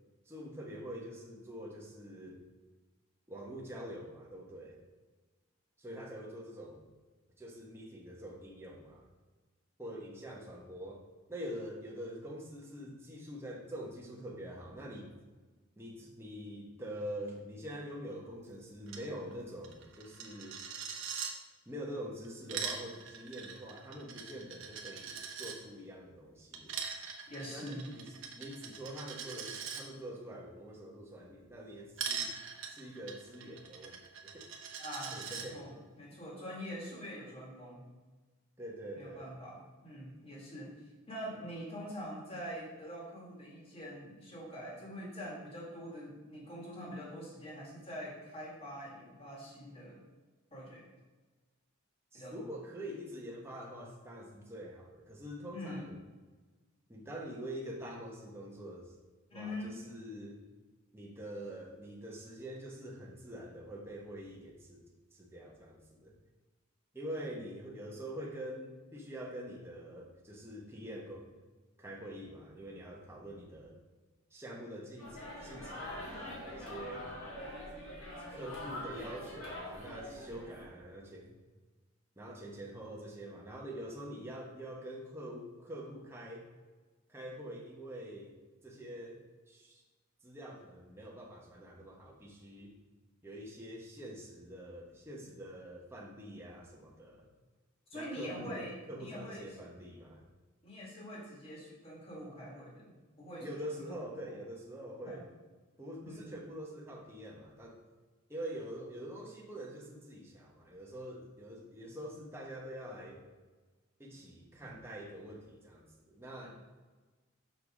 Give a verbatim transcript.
Zoom 特别会就是做就是网络交流嘛，对不对？所以他才会做这种就是 meeting 的这种应用嘛，或者影像传播。那有的有的公司是技术在这种技术特别好，那你你你的你现在拥有的工程师没有那种就是没有那种知识的话或者经验的话，他们不见得就可以做出一样的东西。也是，你你只说他们做的，他们做得出来，我们为什么做出来？那也只是是一个资源的问题。啊，没错，没错，专业术业有专攻。对 对, 对。没有办法，嗯，也是。那你通常在得到客户的意见修改，这会占比较多的，你工作上比较多时间，还是在开发研发新的 project？如果可以一直研发的话，当然是最好的。可是通常，嗯你当你为一个大公司工作的话，嗯、就是你的你的时间就是很自然的会被会议给吃吃掉这样子的，因为你有的时候会跟必须要跟你的就是 P M 开会议嘛，因为你要讨论你的项目的进展、进程啊，一些客户的要求啊，那修改啊，而且然后前前后后这些嘛，然后有时候你要又要跟客户客户开。开会，因为这些资料可能没有办法传达那么好，必须有一些现实的、现实的范例啊什么的。所以你也会，你也会范例嘛？你也是会直接去跟客户开会的，不会。有的时候对，有的时候会，不不是全部都是靠 P M 嘛，但因为有有的东西不能就是自己想嘛，有的时候有有的时候是大家都要来一起看待一个问题这样子，那。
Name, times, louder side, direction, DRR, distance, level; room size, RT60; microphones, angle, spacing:
voice 1, 0.3-2.4 3.3-4.8 5.8-6.9 7.4-9.1 9.8-11.0 11.3-15.1 15.8-20.6 21.7-26.7 27.5-32.4 32.7-34.5 35.1-35.6 38.6-39.3 52.1-56.0 56.9-58.9 59.3-60.4 60.9-64.8 65.1-66.1 66.9-71.2 71.8-73.8 74.3-77.1 78.2-81.4 82.2-86.5 87.1-88.3 88.6-89.8 90.2-92.7 93.2-97.3 97.9-98.5 98.9-100.2 103.4-105.3 105.8-107.8 108.3-113.2 114.0-116.6, equal, 10° right, -2 dB, 0.9 m, -45 dB
Coin (dropping), 18.9-19.0 19.3-19.4 19.6-21.3 22.3-25.6 26.5-29.8 32.0-35.5, right 6 dB, 55° right, 0.8 m, -42 dB
voice 2, 27.3-27.9 34.8-37.9 38.9-40.8 41.1-50.0 50.5-50.9 52.1-52.3 55.5-55.9 59.3-59.8 97.9-99.5 100.6-102.9 103.2-103.8 105.0-105.2 106.0-106.4, equal, 25° left, -4 dB, 1.8 m, -44 dB
sound 1, 75.0-80.6, left 1 dB, 60° left, 2.0 m, -44 dB
6.6 x 4.5 x 4.9 m, 1.3 s
head